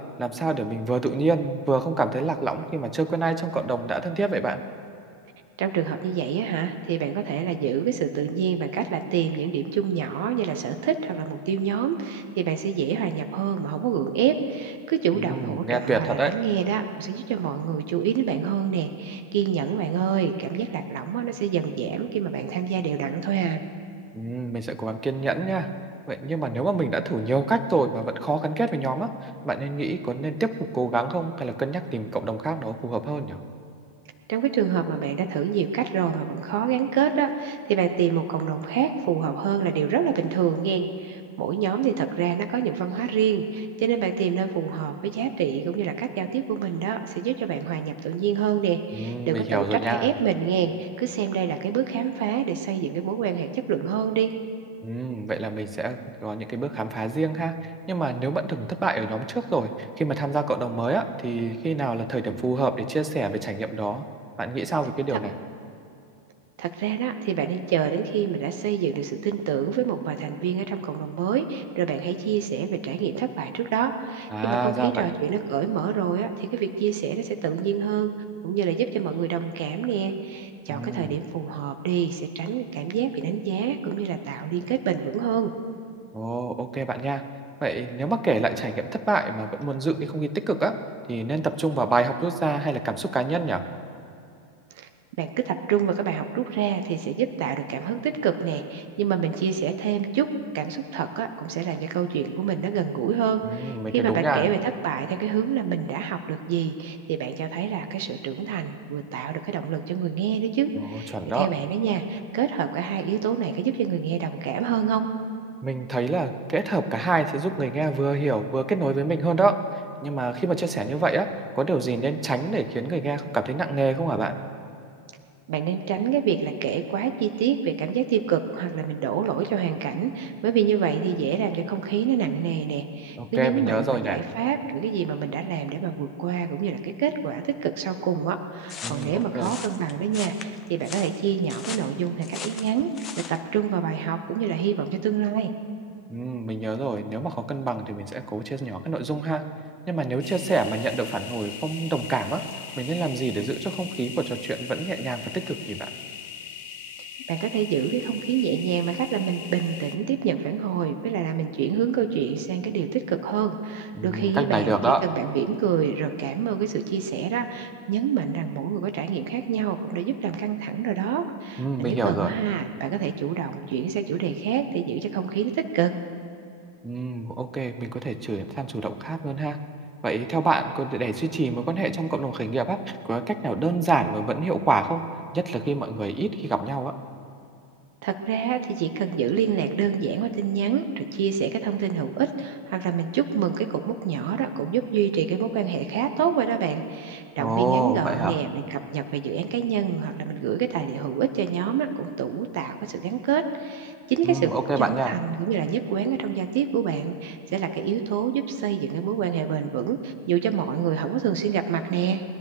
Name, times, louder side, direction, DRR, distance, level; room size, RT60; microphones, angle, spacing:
voice 1, 0.2-4.6 15.1-16.3 24.1-25.7 26.1-33.4 48.9-50.1 54.8-64.0 64.4-65.3 74.3-75.1 80.7-81.2 86.1-87.2 87.6-90.8 91.1-93.6 103.5-104.5 110.9-111.5 115.6-121.3 121.5-124.3 133.2-134.2 138.8-139.5 146.1-149.4 149.9-152.4 152.8-155.9 164.0-165.0 171.6-172.3 176.8-179.6 180.0-185.0 185.3-186.9 197.4-198.4 204.2-205.1, right 3 dB, 10° right, 7 dB, 1.0 m, -26 dB
voice 2, 5.6-23.6 34.3-54.3 66.6-78.1 78.4-85.5 94.8-94.9 95.2-100.3 100.5-115.1 125.5-142.9 143.3-145.5 157.3-175.9 188.0-212.2, right 9 dB, 50° right, 9 dB, 0.9 m, -26 dB
sound 1, 138.7-143.4, left 7 dB, 25° left, 0.9 m, -38 dB
sound 2, 150.2-160.0, left 8 dB, 55° left, 1.3 m, -39 dB
20.0 x 10.5 x 6.5 m, 2.7 s
figure-of-eight pair, 90°, 0 cm